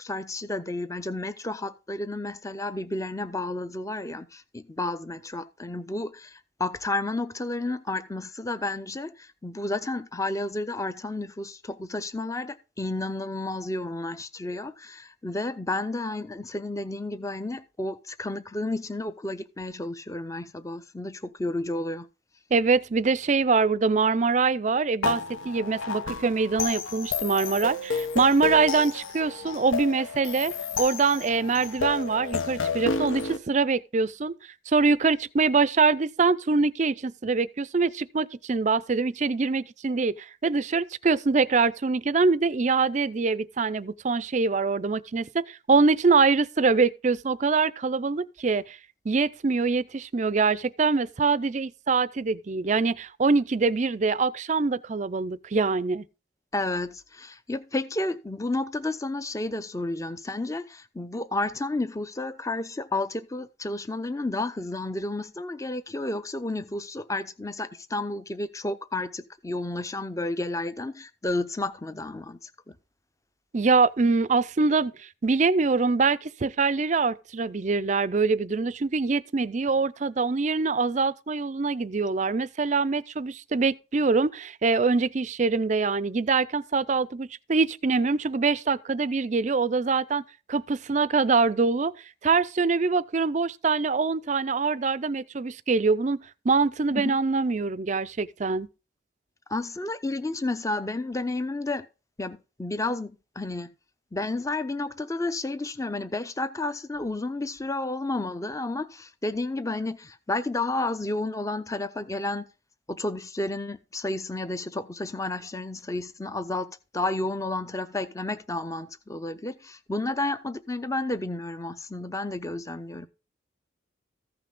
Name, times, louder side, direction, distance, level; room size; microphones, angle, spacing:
voice 1, 0.0-22.1 56.5-72.5 97.0-97.2 99.5-101.9 102.2-103.7 104.1-112.5 112.9-123.1, left 2 dB, 15° left, 0.6 m, -31 dB
voice 2, 22.5-48.8 49.1-56.0 73.5-91.9 92.2-96.2 96.4-98.7, right 4 dB, 35° right, 0.4 m, -24 dB
sound 1, 25.0-33.4, left 4 dB, 85° left, 1.0 m, -31 dB
14.5 x 5.9 x 3.7 m
head